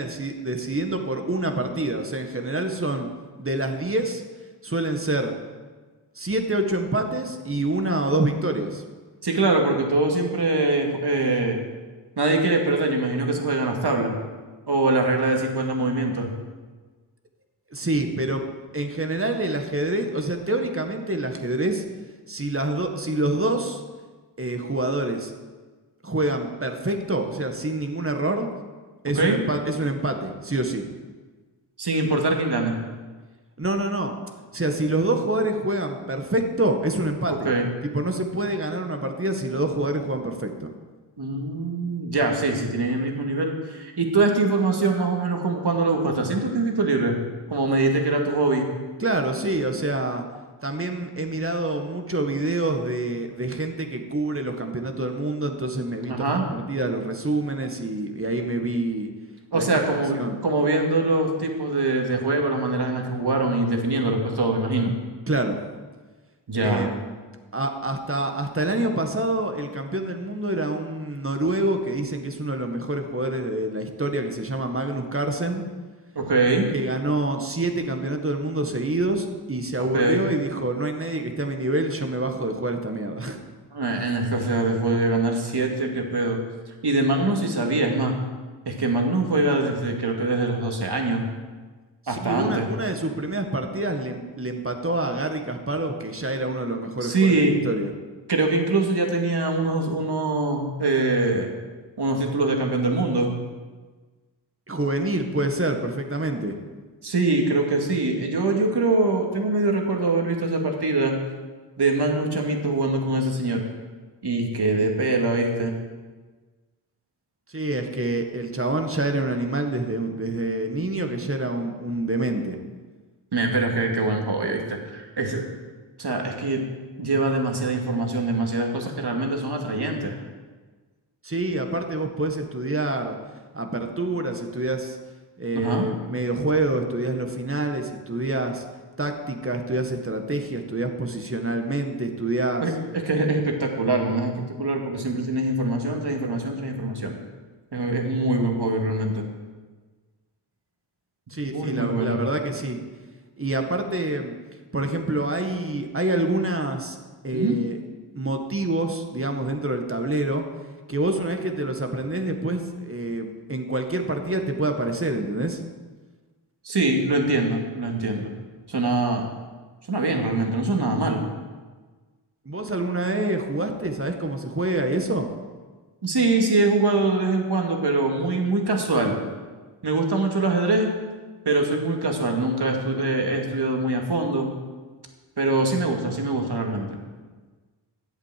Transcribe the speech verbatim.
decidiendo por una partida, o sea, en general son de las diez, suelen ser siete, ocho empates y una o dos victorias. Sí, claro, porque todo siempre, eh, nadie quiere perder, yo imagino que se juegan las tablas, o la regla de cincuenta movimientos. Sí, pero en general el ajedrez, o sea, teóricamente el ajedrez, si, las do, si los dos eh, jugadores juegan perfecto, o sea, sin ningún error, es, okay. un empate, es un empate, sí o sí. Sin importar quién gana. No, no, no. O sea, si los dos jugadores juegan perfecto, es un empate. Okay. Tipo, no se puede ganar una partida si los dos jugadores juegan perfecto. Mm, ya, sí, si tienen el mismo nivel. ¿Y toda esta información más o menos cuándo la buscaste? ¿Haciendo tiempito libre? Como me dijiste que era tu hobby. Claro, sí, o sea, también he mirado muchos videos de, de gente que cubre los campeonatos del mundo, entonces me vi todas las partidas, los resúmenes y, y ahí me vi... O sea, como, como viendo los tipos de, de juego, las maneras en las que jugaron y definiéndolos, pues todo, me imagino. Claro. Ya. Eh, a, hasta, hasta el año pasado, el campeón del mundo era un noruego que dicen que es uno de los mejores jugadores de la historia, que se llama Magnus Carlsen. Okay. Que ganó siete campeonatos del mundo seguidos y se aburrió okay. y dijo: no hay nadie que esté a mi nivel, yo me bajo de jugar esta mierda. En el caso después de ganar siete, qué pedo. Y de Magnus sí sabía, es más. Es que Magnus juega desde, creo que desde los doce años. Hasta sí, antes. Una, una de sus primeras partidas le, le empató a Garry Kasparov, que ya era uno de los mejores sí, jugadores de la historia. Creo que incluso ya tenía unos, unos, eh, unos títulos de campeón del mundo. Juvenil puede ser, perfectamente. Sí, creo que sí. Yo, yo creo, tengo medio recuerdo de haber visto esa partida de Magnus Chamito jugando con ese señor. Y que de pelo, ¿viste? Sí, es que el chabón ya era un animal desde, desde niño, que ya era un, un demente. Me pero es que qué buen hobby, ¿viste? Es, o sea, es que lleva demasiada información, demasiadas cosas que realmente son atrayentes. Sí, aparte vos podés estudiar aperturas, estudias eh, medio juego, estudias los finales, estudias táctica, estudias estrategia, estudias posicionalmente, estudias... Es, es que es espectacular, ¿no? Es espectacular porque siempre tienes información tras información tras información. Es muy buen hobby realmente. Sí, muy sí, la, la verdad que sí. Y aparte, por ejemplo, hay, hay algunos eh, ¿Mm? motivos, digamos, dentro del tablero que vos una vez que te los aprendés, después eh, en cualquier partida te puede aparecer, ¿entendés? Sí, lo entiendo, lo entiendo. Suena, suena bien realmente, no suena nada mal. ¿Vos alguna vez jugaste? ¿Sabés cómo se juega y eso? Sí, sí, he jugado de vez en cuando, pero muy, muy casual. Me gusta mucho el ajedrez, pero soy muy casual. Nunca he, estu he estudiado muy a fondo, pero sí me gusta, sí me gusta realmente.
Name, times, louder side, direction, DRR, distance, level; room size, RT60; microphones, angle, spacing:
voice 1, 0.0-3.1 3.4-4.2 4.6-5.4 6.2-8.8 17.7-18.4 18.7-21.8 22.3-23.8 24.4-25.3 26.0-28.5 29.0-30.9 33.6-34.2 34.5-37.5 37.9-40.7 49.0-50.2 50.6-56.1 56.5-59.1 59.5-59.7 60.1-60.4 65.3-65.6 66.6-67.1 67.5-75.6 76.7-83.4 92.1-97.9 104.7-106.6 117.5-122.6 131.2-133.2 133.5-135.0 135.4-138.6 139.0-142.7 143.2-143.3 151.3-152.8 153.4-154.3 154.7-157.0 157.2-157.8 158.2-160.4 160.9-165.6 172.5-175.3, right 2 dB, 25° right, 5 dB, 1.7 m, -26 dB
voice 2, 9.2-11.6 12.2-14.2 14.7-16.3 29.1-29.4 31.8-32.8 37.3-37.7 41.2-47.1 47.5-48.7 56.1-56.5 59.5-64.9 66.5-66.9 76.2-76.7 79.8-80.2 83.7-86.4 86.8-88.1 88.7-91.2 92.1-92.7 97.0-97.5 98.3-101.5 102.0-103.3 107.0-111.1 111.8-113.6 114.2-115.7 123.3-125.4 126.0-126.6 127.0-130.2 135.5-135.9 142.6-147.2 147.7-149.2 151.5-152.2 157.3-157.6 166.6-168.3 168.7-169.3 169.9-171.2 176.0-179.2 179.8-180.9 181.5-184.5 185.4-187.0, right 2 dB, 55° right, 2 dB, 2.4 m, -23 dB
11.5 x 8.1 x 7.6 m, 1.3 s
cardioid pair, 45°, 48 cm